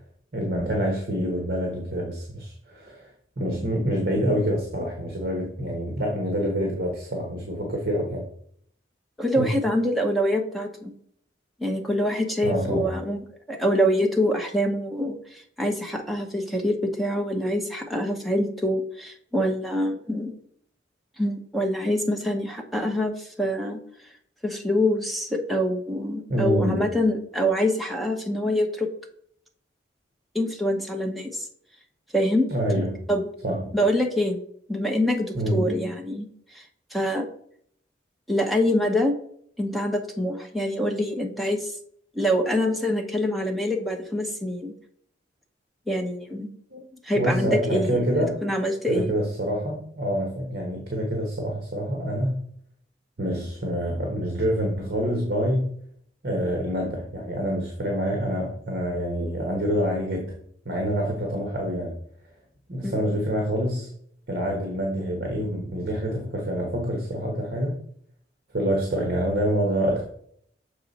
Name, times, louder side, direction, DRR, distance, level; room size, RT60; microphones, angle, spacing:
voice 1, 0.3-8.2 9.4-9.6 12.4-12.9 26.3-26.9 32.5-33.0 33.4-33.7 35.3-35.7 46.7-46.8 47.2-48.4 48.9-52.4 53.2-55.7 56.2-60.3 60.6-61.9 62.7-63.9 64.3-67.8 68.5-70.0, equal, 50° right, 1 dB, 1.1 m, -26 dB
voice 2, 9.2-10.9 11.6-13.2 13.5-20.3 21.2-23.8 24.4-28.9 30.3-31.5 32.1-32.5 32.8-33.2 33.7-34.4 34.7-36.3 36.5-36.6 36.9-37.3 38.3-39.1 39.6-41.7 42.1-44.7 45.9-46.5 47.0-48.0 48.4-49.1 62.8-63.0, equal, ahead, 2 dB, 0.8 m, -25 dB
7.0 x 4.1 x 4.0 m, 0.65 s
head